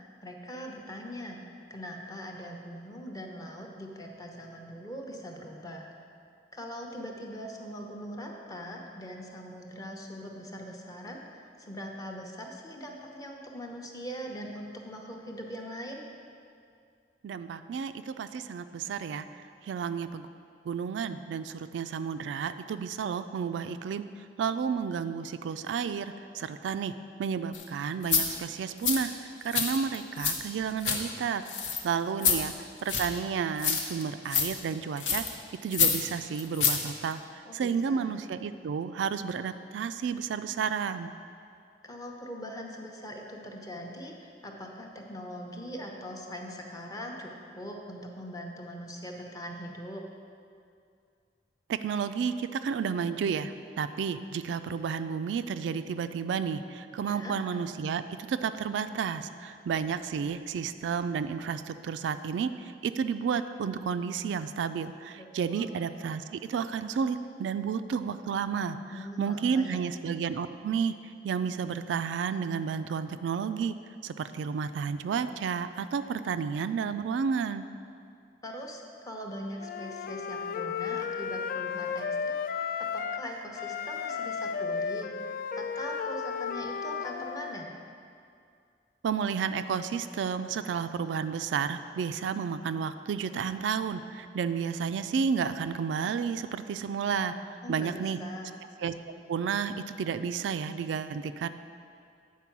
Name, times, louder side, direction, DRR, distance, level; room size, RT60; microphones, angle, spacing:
voice 1, 0.2-1.4 1.7-5.9 6.5-16.0 37.4-38.1 41.8-50.0 57.1-57.3 65.1-65.7 68.9-69.8 78.4-85.1 85.5-87.7 97.6-98.5, equal, 20° left, 1 dB, 0.8 m, -41 dB
voice 2, 17.2-19.3 19.6-20.3 20.7-24.0 24.4-26.9 27.2-31.4 31.8-32.5 32.8-35.2 35.6-41.1 51.7-70.9 71.2-73.7 74.0-77.7 89.0-98.2 98.8-98.9 99.3-101.5, right 6 dB, 75° right, 10 dB, 0.3 m, -31 dB
sound 1, 27.5-27.6 28.0-28.2 28.8-29.0 29.5-30.3 30.6-31.0 31.5-31.8 32.2-32.4 32.9-33.2 33.6-34.0 34.3-34.5 35.0-35.3 35.7-36.0 36.4-36.8 37.1-37.2, left 6 dB, 85° left, 0.8 m, -26 dB
Wind instrument woodwind instrument, 79.6-83.3 83.5-87.5, left 6 dB, 50° left, 0.3 m, -34 dB
8.3 x 4.6 x 5.9 m, 2.4 s
head